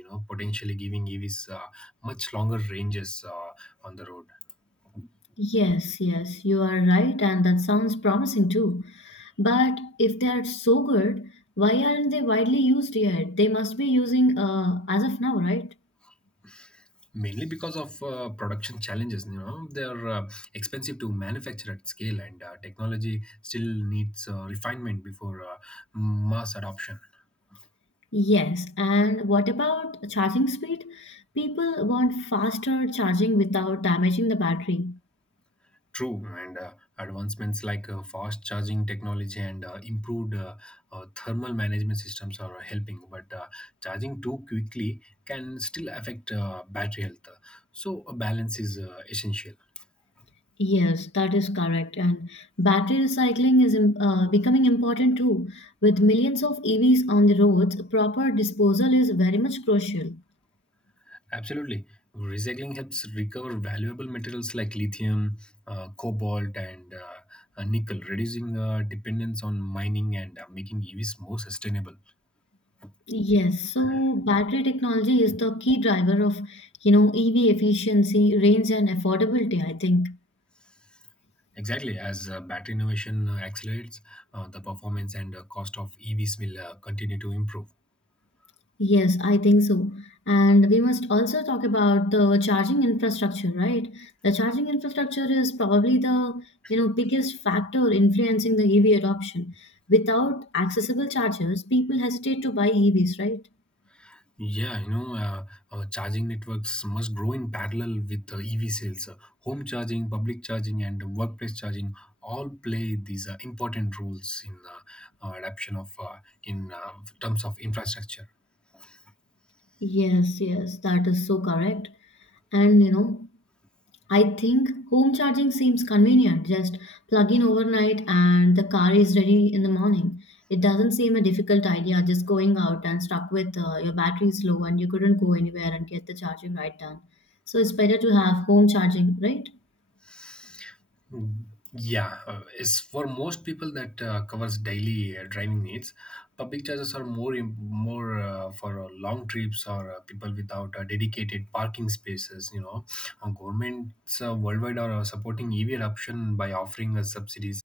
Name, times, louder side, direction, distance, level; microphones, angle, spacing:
voice 1, 0.0-4.4 4.9-5.1 16.4-16.8 17.1-27.1 27.5-27.6 35.9-49.8 61.1-72.0 72.8-72.9 73.8-74.1 81.6-87.7 103.9-118.3 118.7-119.0 140.0-140.8 141.1-157.6, equal, 5° left, 4.1 m, -32 dB
voice 2, 5.4-15.7 28.1-35.0 50.6-60.2 73.1-80.2 88.8-103.4 119.8-121.9 122.5-123.3 124.1-137.0 137.5-139.5, left 1 dB, 55° left, 2.4 m, -22 dB
head